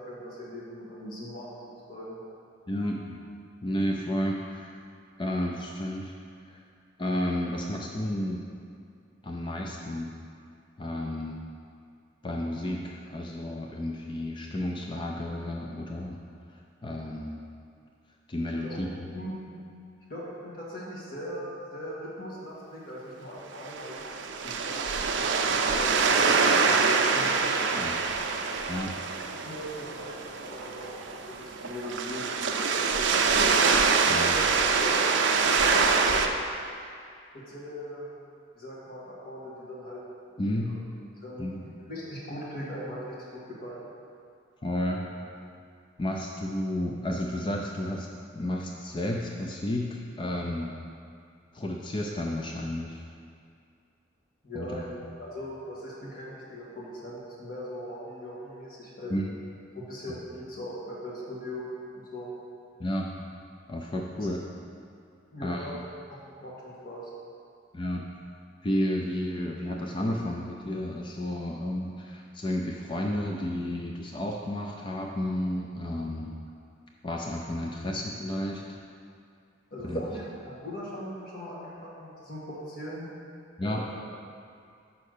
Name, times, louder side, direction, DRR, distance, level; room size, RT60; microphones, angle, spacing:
voice 1, 0.0-1.5 1.9-2.2 18.6-18.8 19.1-19.4 20.1-24.0 24.4-24.8 25.2-26.3 26.6-27.6 29.4-33.4 34.0-36.3 37.3-38.1 38.6-40.0 40.4-40.7 41.2-43.8 45.0-45.2 54.4-54.8 55.2-59.2 59.7-62.3 64.2-64.3 65.3-65.8 66.1-67.0 79.7-83.1 83.6-83.9, equal, 50° left, -6 dB, 1.7 m, -40 dB
voice 2, 2.7-3.2 3.6-4.8 5.2-6.1 6.4-6.6 7.0-8.5 9.2-10.1 10.8-11.4 12.2-16.2 16.5-17.4 18.3-19.1 27.7-28.0 28.7-29.0 34.1-34.4 40.4-40.7 41.4-41.6 44.6-45.1 46.0-48.1 48.3-50.8 51.5-53.0 54.5-55.0 59.1-59.3 62.8-63.3 63.7-64.4 65.4-65.8 67.7-68.1 68.6-76.3 77.0-78.6 79.8-80.0 83.6-83.8, left 1 dB, 25° left, 0 dB, 0.4 m, -32 dB
sound 1, 23.6-36.3, right 4 dB, 65° right, 0.5 m, -25 dB
5.6 x 5.4 x 6.6 m, 2.4 s
head